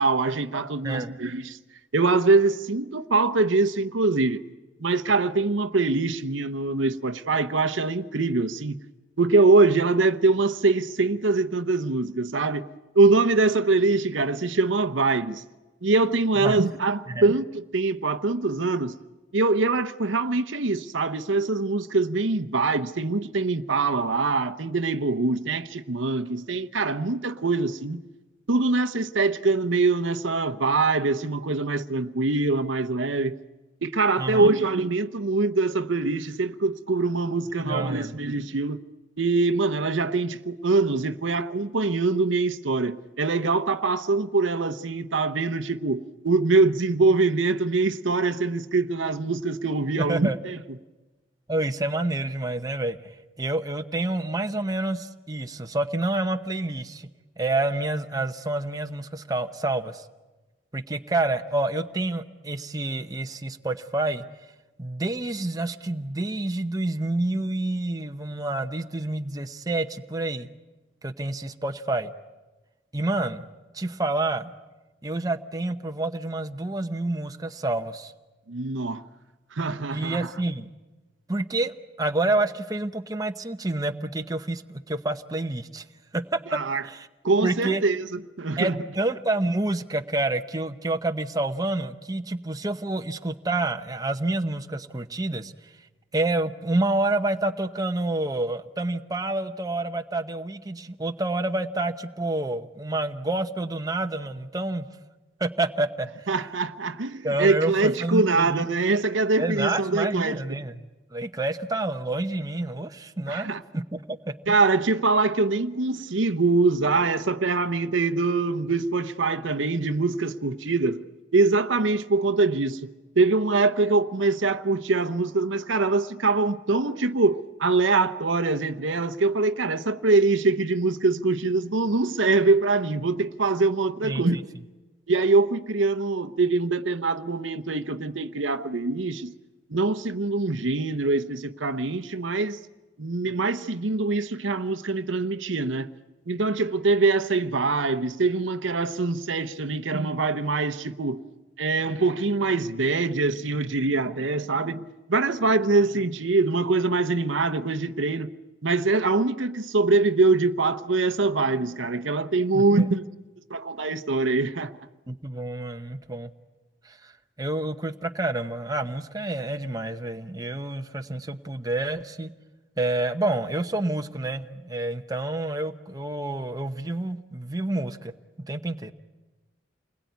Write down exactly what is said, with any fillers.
ajeitar tudo nas é. playlists. Eu, às vezes, sinto falta disso, inclusive. Mas, cara, eu tenho uma playlist minha no, no Spotify que eu acho ela incrível, assim, porque hoje ela deve ter umas seiscentas e tantas músicas, sabe? O nome dessa playlist, cara, se chama Vibes. E eu tenho elas há tanto tempo, há tantos anos, e, eu, e ela, tipo, realmente é isso, sabe? São essas músicas bem vibes, tem muito Tame Impala lá, tem The Neighborhood, tem Arctic Monkeys, tem, cara, muita coisa, assim, tudo nessa estética, meio nessa vibe, assim, uma coisa mais tranquila, mais leve. E, cara, até uhum. hoje eu alimento muito essa playlist, sempre que eu descubro uma música nova uhum. nesse mesmo estilo. E, mano, ela já tem, tipo, anos e foi acompanhando minha história. É legal tá passando por ela, assim, e tá vendo, tipo, o meu desenvolvimento, minha história sendo escrita nas músicas que eu ouvi há algum tempo. Oh, isso é maneiro demais, né, velho? Eu, eu tenho mais ou menos isso, só que não é uma playlist. É a minhas, as, são as minhas músicas salvas. Porque, cara, ó, eu tenho esse, esse Spotify... Desde, acho que desde dois mil e, vamos lá, desde dois mil e dezessete, por aí, que eu tenho esse Spotify. E, mano, te falar, eu já tenho por volta de umas duas mil músicas salvas. Não. E assim, porque agora eu acho que fez um pouquinho mais de sentido, né? Porque que eu fiz, que eu faço playlist. Ah, com porque certeza. É tanta música, cara, que eu, que eu acabei salvando, que, tipo, se eu for escutar as minhas músicas curtidas, é, uma hora vai estar tá tocando Tame Impala, outra hora vai estar tá The Weeknd, outra hora vai estar, tá, tipo, uma gospel do nada, mano. Então... então eclético eu, nada, né? Essa que é a definição do eclético. Né? O eclético tá longe de mim, oxe, né? Cara, te falar que eu nem consigo usar essa ferramenta aí do, do Spotify também, de músicas curtidas, exatamente por conta disso. Teve uma época que eu comecei a curtir as músicas, mas, cara, elas ficavam tão, tipo, aleatórias entre elas, que eu falei, cara, essa playlist aqui de músicas curtidas não, não serve pra mim, vou ter que fazer uma outra sim, coisa. Sim. E aí eu fui criando, teve um determinado momento aí que eu tentei criar playlists, não segundo um gênero especificamente, mas mais seguindo isso que a música me transmitia, né? Então, tipo, teve essa aí, Vibes, teve uma que era Sunset também, que era uma vibe mais, tipo, é, um pouquinho mais bad, assim, eu diria até, sabe? Várias vibes nesse sentido, uma coisa mais animada, coisa de treino, mas a única que sobreviveu de fato foi essa Vibes, cara, que ela tem muitas coisas pra contar a história aí. Muito bom, mano, muito bom. Eu, eu curto pra caramba. Ah, a música é, é demais, velho. Eu, assim, se eu pudesse... É, bom, eu sou músico, né? É, então, eu, eu, eu vivo, vivo música o tempo inteiro.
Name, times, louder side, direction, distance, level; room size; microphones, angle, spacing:
voice 1, 0.0-1.6 1.9-4.4 4.8-8.8 9.2-12.6 12.9-15.4 15.8-18.9 19.3-28.0 28.5-33.4 33.8-38.8 39.2-50.6 78.5-79.0 79.5-80.2 86.5-86.8 87.2-88.8 106.3-110.4 113.3-113.6 114.5-121.0 121.3-134.4 135.1-139.3 139.7-142.6 143.0-145.9 146.3-151.2 151.6-158.3 158.6-163.0 163.5-164.7, right 3 dB, 85° right, 0.9 m, -23 dB
voice 2, 0.8-1.2 16.4-16.6 17.1-17.3 34.2-34.5 37.6-38.2 50.1-50.4 51.5-57.1 57.4-60.1 60.7-64.2 64.8-70.5 71.0-72.1 72.9-73.5 73.7-74.5 75.0-78.1 79.9-80.7 81.3-85.8 86.1-87.1 87.4-87.8 88.6-95.5 96.1-104.9 105.4-106.3 107.2-108.7 109.4-110.9 111.1-114.3 134.0-134.4 162.5-162.9 165.1-166.3 166.8-167.1 167.4-172.3 172.8-178.1 178.5-178.9, right 2 dB, 20° right, 0.9 m, -28 dB
29.0 x 21.0 x 9.4 m
head